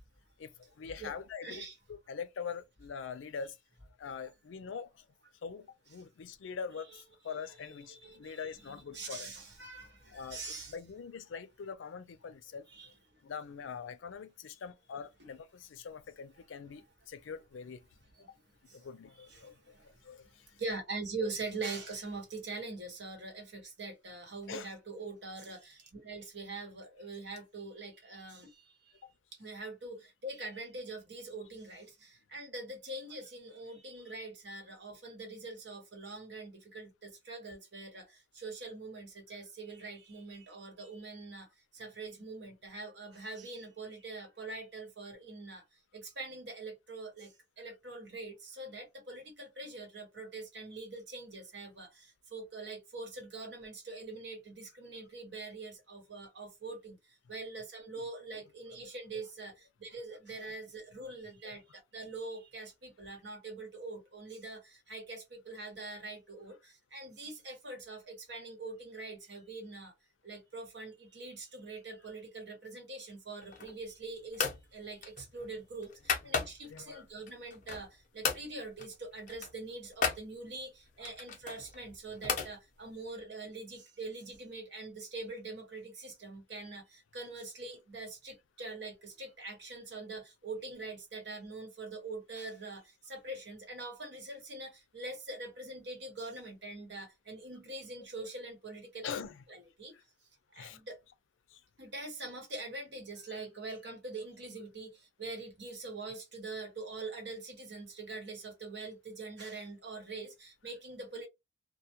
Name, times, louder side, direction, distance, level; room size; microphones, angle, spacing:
voice 1, 0.4-3.5 4.0-4.9 5.4-9.3 10.1-10.4 10.7-12.7 13.2-17.8 18.7-19.6 20.0-20.2 24.5-24.7 34.0-34.1 58.8-58.9 61.4-61.6 76.6-77.0 99.0-99.4 100.5-100.8 101.5-101.6, left 6 dB, 90° left, 0.4 m, -43 dB
voice 2, 1.4-1.8 6.9-10.8 12.7-12.9 19.3-19.8 20.6-28.5 29.4-38.1 38.3-41.5 41.7-45.6 45.9-47.3 47.6-57.0 57.3-59.5 59.8-61.6 61.9-69.9 70.2-74.4 74.7-99.9 100.5-101.0 101.8-104.9 105.2-111.3, right 3 dB, 65° right, 1.1 m, -44 dB
sound 1, 73.4-73.9 74.3-74.6 75.0-76.8 77.3-77.9 78.2-78.5 78.8-78.9 79.2-80.2 81.0-82.5, left 6 dB, 40° left, 0.6 m, -35 dB
2.2 x 2.1 x 2.7 m
head